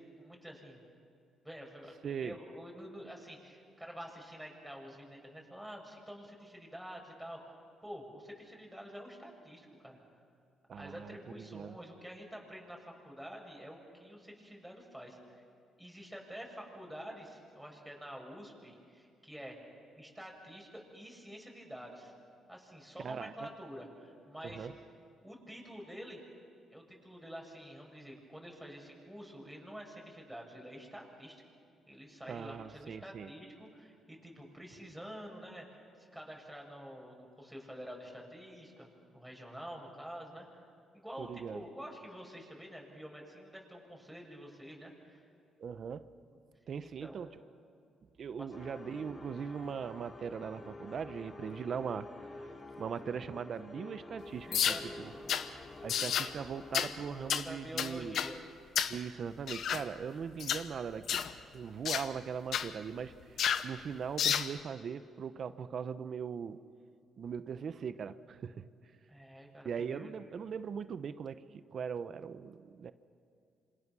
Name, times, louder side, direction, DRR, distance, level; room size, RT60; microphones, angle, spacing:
voice 1, 0.2-0.8 1.4-1.9 2.2-7.4 7.8-10.0 10.8-15.4 15.8-19.6 20.0-22.1 22.5-24.7 25.2-26.2 26.7-31.4 31.9-35.7 36.0-40.6 40.9-45.2 46.8-47.2 54.5-55.3 57.4-58.4 69.1-70.1, equal, 5° right, 0 dB, 6.6 m, -48 dB
voice 2, 2.0-2.4 10.7-11.8 23.0-23.5 24.4-24.7 32.3-33.3 41.2-41.6 45.6-46.1 46.7-47.3 48.2-52.3 52.8-55.1 55.8-58.2 58.9-61.3 61.5-63.1 63.6-66.6 67.2-68.7 69.6-72.9, right 7 dB, 55° right, 13 dB, 0.9 m, -40 dB
sound 1, 48.5-57.4, left 2 dB, 30° left, 2.7 m, -49 dB
sound 2, 54.5-54.8 55.3-55.5 55.9-56.3 56.7-56.9 57.3-57.5 57.8-58.3 58.8-59.0 59.5-59.8 60.4-60.6 61.1-61.3 61.9-62.1 62.5-62.7 63.4-63.7 64.2-64.5, left 8 dB, 70° left, 1.1 m, -31 dB
28.0 x 26.5 x 6.2 m, 2.4 s
cardioid pair, 90°, 0 cm